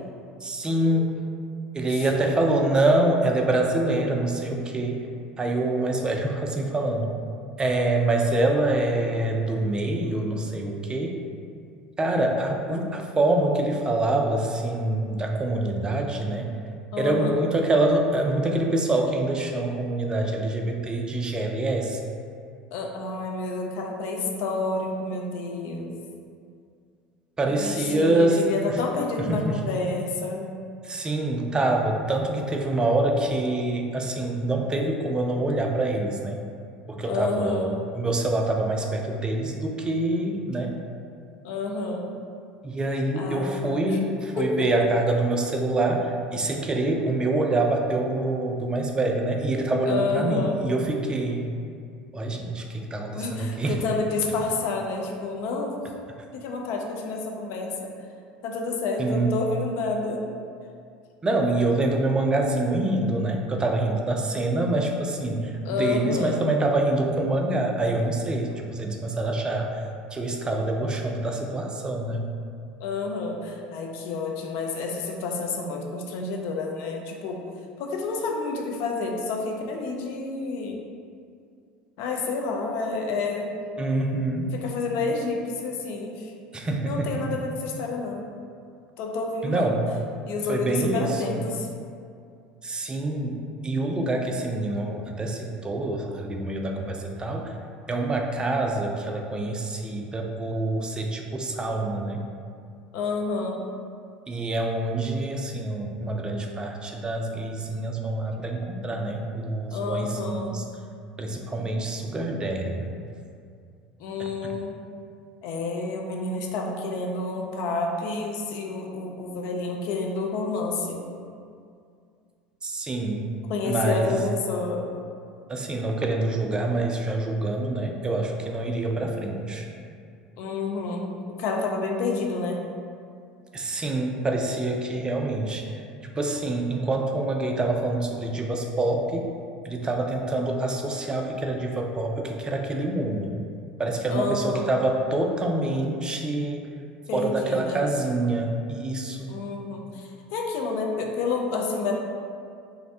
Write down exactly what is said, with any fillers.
Sim, ele até falou, não, ela é brasileira, não sei o quê. Aí o mais velho assim falando, é, mas ela é do meio, não sei o quê. Cara, a, a forma que ele falava, assim, da comunidade, né? Era Aham. muito aquela, é muito aquele pessoal que ainda chama a comunidade L G B T de G L S. Ah, ai, meu Deus, cara pré-histórico, meu Deus. O Parecia, bichinho devia estar tão perdido na conversa. sim, tava. Tanto que teve uma hora que, assim, não teve como eu não olhar pra eles, né? Porque eu tava, Aham, o meu celular tava mais perto deles do que, né? aham. E aí eu Ai. fui, fui ver a carga do meu celular e sem querer o meu olhar bateu no do mais velho, né? E ele tava olhando pra mim e Aham. eu fiquei, ai gente, o que que tá acontecendo aqui? Tentando disfarçar, né? Tipo, não, fique à vontade, continue essa conversa. Tá tudo certo, eu não tô Sim. ouvindo nada. Não, e eu lendo meu mangazinho e indo, né? Porque eu tava rindo da cena, mas tipo assim, deles, mas Aham. também tava rindo com o mangá. Aí eu não sei, tipo, se eles começaram a achar que eu estava debochando da situação, né? Aham. Ai, que ódio, mas essas situações são muito constrangedoras, né? Tipo, porque tu não sabe muito o que fazer, tu só fica ali de. Ai, sei lá, é, é... Uhum. fica fazendo a egípcia, assim. Não tenho nada a ver com essa história, não. Tô, tô ouvindo. Não, E os foi ouvidos super bem isso. atentos. Sim, e o lugar que esse menino até citou ali no meio da conversa e tal, é uma casa que ela é conhecida por ser tipo sauna, né? Aham. E é onde, assim, uma grande parte das gaysinhas vão lá pra encontrar, né? Os Aham. boyzinhos, principalmente Sugar Daddy. Hum. É, o menino estava querendo um papo e o, e o, o o velhinho querendo romance. Sim, Conhecer outra mas, pessoa. assim, não querendo julgar, mas já julgando, né? Eu acho que não iria pra frente. Uhum. O cara tava bem perdido, né? Sim, parecia que realmente. Tipo assim, enquanto uma gay tava falando sobre divas pop, ele tava tentando associar o que que era diva pop e o que que era aquele mundo. Parece que era uma pessoa que Aham. tava totalmente fora daquela Perdida. casinha. Isso. Uhum. É aquilo, né? Pe- Pelo, assim,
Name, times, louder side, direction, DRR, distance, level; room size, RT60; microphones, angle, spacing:
voice 1, 0.4-1.3 1.7-5.1 5.4-7.1 7.6-11.2 12.0-16.5 17.0-22.0 27.4-28.4 28.7-28.8 29.2-29.6 30.8-36.4 36.9-40.8 42.6-51.5 52.1-53.8 59.0-59.4 61.2-69.8 70.1-72.3 83.8-84.5 86.5-87.1 89.4-89.8 90.5-91.4 92.6-97.6 97.9-102.2 104.3-110.6 111.2-112.9 114.2-114.5 122.6-123.3 123.6-124.2 125.5-129.7 133.5-139.3 139.6-143.4 143.8-146.7 147.1-149.4, right 2 dB, 20° right, 2 dB, 0.3 m, -26 dB
voice 2, 1.9-2.4 16.9-17.4 22.7-25.9 27.6-30.5 37.0-37.7 41.4-42.1 43.1-44.0 44.4-44.7 49.9-50.6 53.1-55.8 56.3-57.9 58.4-60.2 65.6-66.4 72.8-77.4 77.8-80.8 82.0-83.5 84.5-86.3 86.9-88.2 89.0-89.7 90.3-91.7 102.9-103.6 109.7-110.5 114.0-114.8 115.4-121.0 123.5-124.8 130.4-132.7 144.1-144.7 147.1-147.8 149.3-151.9, left 3 dB, 60° left, 1 dB, 0.3 m, -29 dB
2.5 x 2.0 x 2.6 m, 2.3 s
hypercardioid pair, 75°, 5 cm